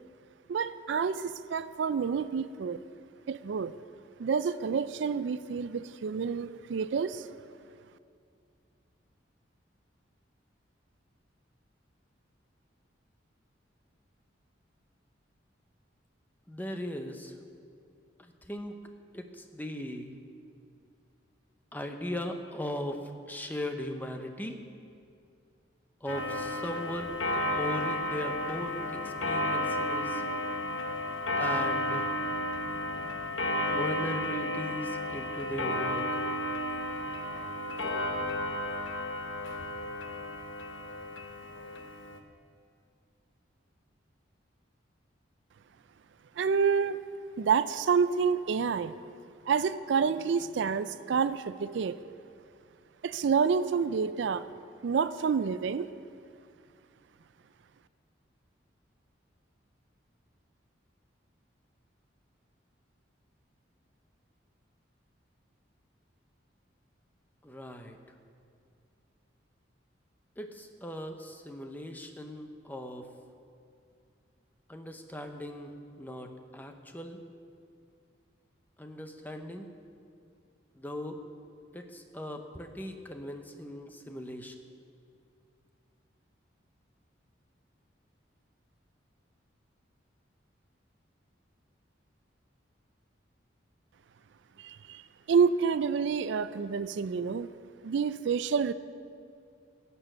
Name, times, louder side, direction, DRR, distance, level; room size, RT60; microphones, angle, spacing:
voice 1, 0.5-2.8 3.3-3.7 4.2-7.3 46.4-47.0 47.4-49.0 49.5-52.0 53.0-54.4 54.8-55.9 94.6-95.0 95.3-97.5 97.8-98.7, right 6 dB, 70° right, 14 dB, 0.4 m, -28 dB
voice 2, 16.5-17.4 18.2-18.8 19.1-20.1 21.7-24.6 26.0-27.1 27.5-30.2 31.4-32.1 33.7-36.2 67.4-68.0 70.4-73.1 74.7-77.2 78.8-79.7 80.7-81.2 81.7-84.6, left 1 dB, 10° left, 5 dB, 0.7 m, -38 dB
Clock, 26.1-42.2, left 1 dB, 85° left, 1.1 m, -33 dB
16.0 x 7.0 x 6.5 m, 2.4 s
head